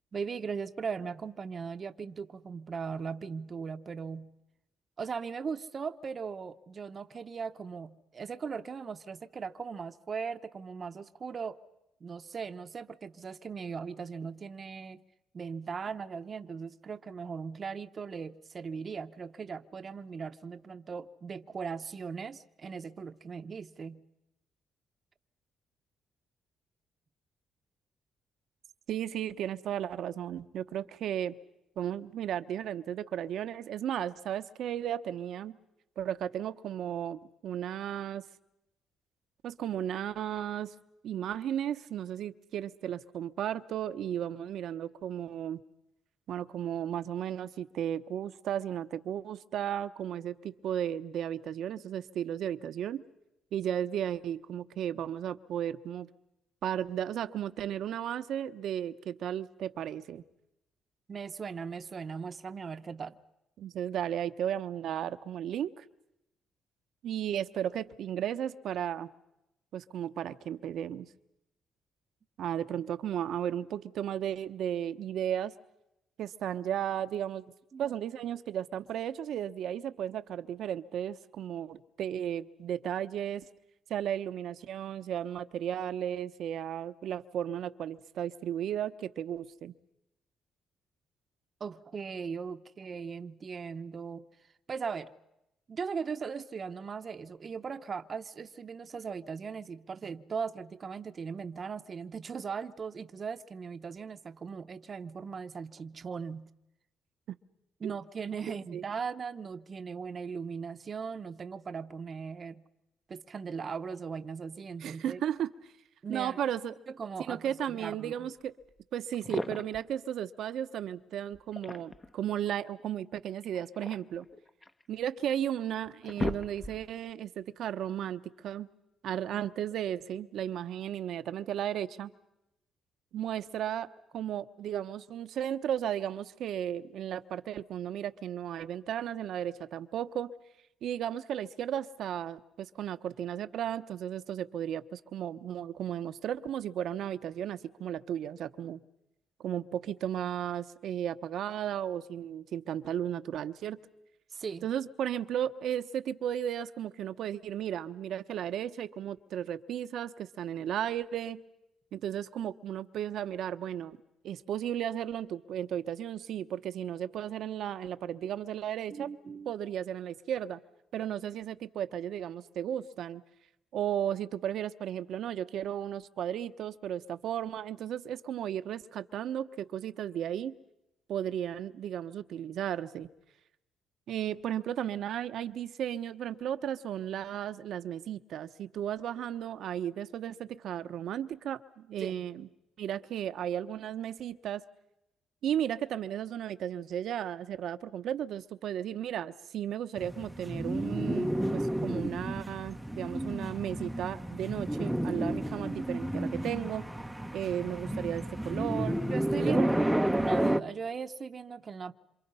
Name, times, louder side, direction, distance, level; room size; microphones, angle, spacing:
voice 1, 0.1-4.3 5.0-11.6 12.0-15.0 15.3-24.0 61.1-63.2 77.7-77.9 91.6-94.3 94.7-95.1 95.7-106.5 107.8-112.6 113.1-115.2 116.0-116.4 116.9-118.3 154.3-154.7 168.9-169.5 192.0-192.2 209.1-211.9, right 6 dB, 45° right, 1.0 m, -38 dB
voice 2, 28.9-31.3 31.8-35.6 36.0-38.3 39.4-40.7 41.0-45.6 46.3-53.0 53.5-56.1 56.6-60.2 63.6-65.8 67.0-69.1 69.7-71.1 72.4-75.5 76.2-77.4 77.8-83.5 83.9-89.7 107.3-107.4 107.8-107.9 108.7-108.8 114.8-115.5 116.1-116.7 117.3-118.5 118.9-124.2 124.9-128.7 129.0-132.1 133.1-133.9 134.1-140.3 140.8-148.8 149.4-153.8 154.6-161.4 161.9-164.0 164.2-169.1 169.5-170.6 170.9-173.2 173.7-180.5 181.1-183.1 184.1-192.5 192.8-194.6 195.4-206.8 207.3-209.0 209.4-209.7, right 10 dB, 75° right, 1.0 m, -34 dB
sound 1, 118.7-118.8 119.1-119.9 121.3-122.2 123.4-124.8 125.4-125.5 125.8-127.0, left 2 dB, 20° left, 1.1 m, -37 dB
sound 2, 200.0-210.6, right 1 dB, 5° right, 0.8 m, -31 dB
27.5 x 26.5 x 5.6 m
cardioid pair, 90°, 0 cm